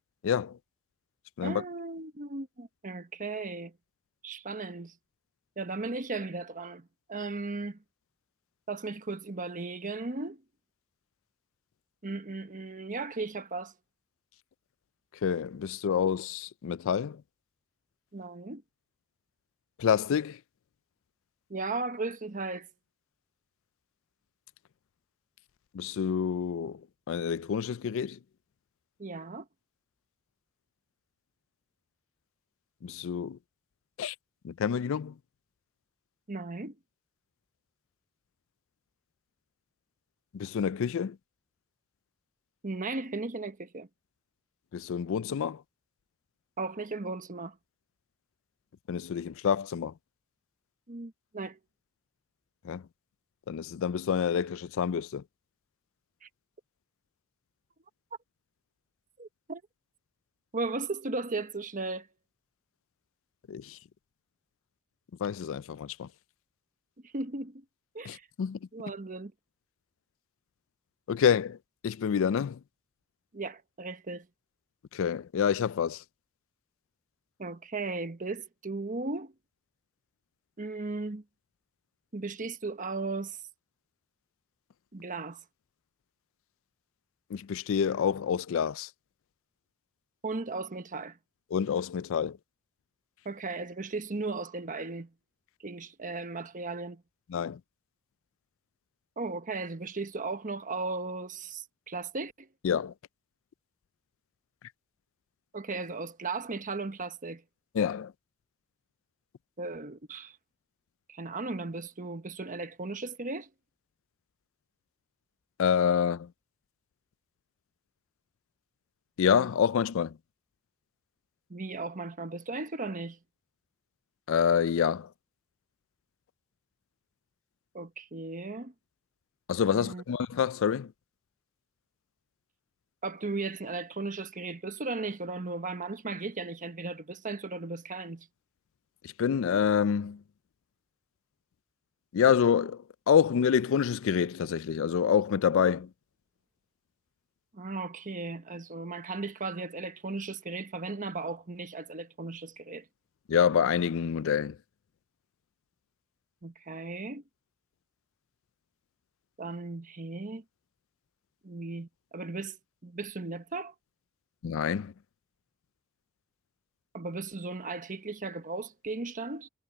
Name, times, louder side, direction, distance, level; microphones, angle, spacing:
voice 1, 0.2-0.6 1.4-1.6 15.2-17.2 19.8-20.4 25.7-26.8 27.1-28.2 32.8-33.4 34.0-34.2 34.4-35.1 40.3-41.2 44.7-45.6 48.9-49.9 52.6-52.8 53.5-55.2 63.5-63.8 65.2-66.1 68.0-68.6 71.1-71.6 71.8-72.6 74.9-76.0 87.3-88.9 91.5-92.4 97.3-97.6 102.6-102.9 107.7-108.1 115.6-116.3 119.2-120.2 124.3-125.1 129.5-130.9 139.0-140.2 142.1-145.9 153.3-154.6 164.4-164.9, left 7 dB, 60° left, 0.4 m, -27 dB
voice 2, 1.4-3.7 4.2-4.9 5.6-7.8 8.7-10.4 12.0-13.7 18.1-18.6 21.5-22.7 29.0-29.5 36.3-36.7 42.6-43.9 46.6-47.6 50.9-51.6 56.2-56.3 59.2-59.6 60.5-62.1 67.0-67.6 67.9-68.2 68.7-69.3 73.3-74.3 77.4-79.3 80.6-81.2 82.1-83.4 84.9-85.4 90.2-91.2 93.2-95.1 95.6-97.0 99.2-102.5 105.5-107.4 109.6-110.4 111.1-113.5 121.5-123.2 127.7-128.7 129.7-130.0 133.0-138.3 147.5-152.8 156.4-157.2 159.4-160.4 161.4-162.6 162.8-163.7 166.9-169.5, right 3 dB, 35° right, 1.1 m, -36 dB
head